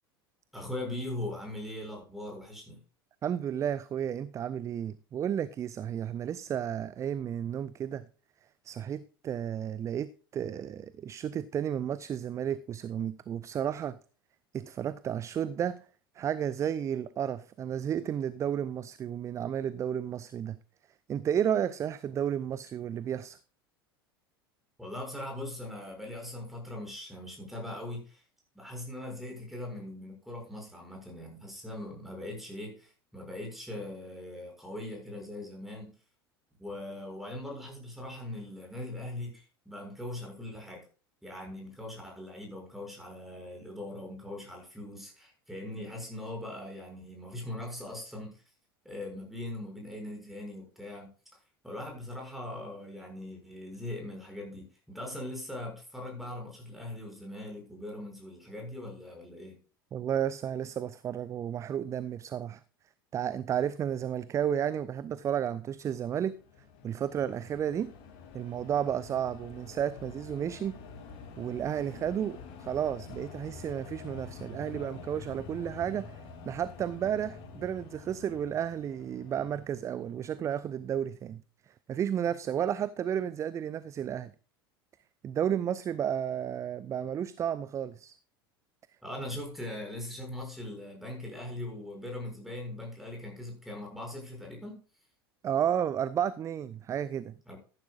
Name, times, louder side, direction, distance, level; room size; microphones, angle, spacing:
voice 1, 0.5-2.8 24.8-28.2 28.5-35.9 36.6-40.8 41.2-48.4 48.8-59.6 89.0-94.8 97.5-97.6, left 1 dB, ahead, 6.6 m, -40 dB
voice 2, 3.2-8.0 8.6-14.0 14.5-15.8 16.2-20.6 21.1-23.4 59.9-62.6 63.1-66.3 66.8-67.9 68.3-70.7 71.4-76.1 76.5-81.4 81.7-84.3 85.2-88.2 95.4-97.3, right 9 dB, 25° right, 0.5 m, -32 dB
sound 1, 66.0-80.5, left 5 dB, 45° left, 2.3 m, -47 dB
14.0 x 10.5 x 2.5 m
figure-of-eight pair, 80°, 13 cm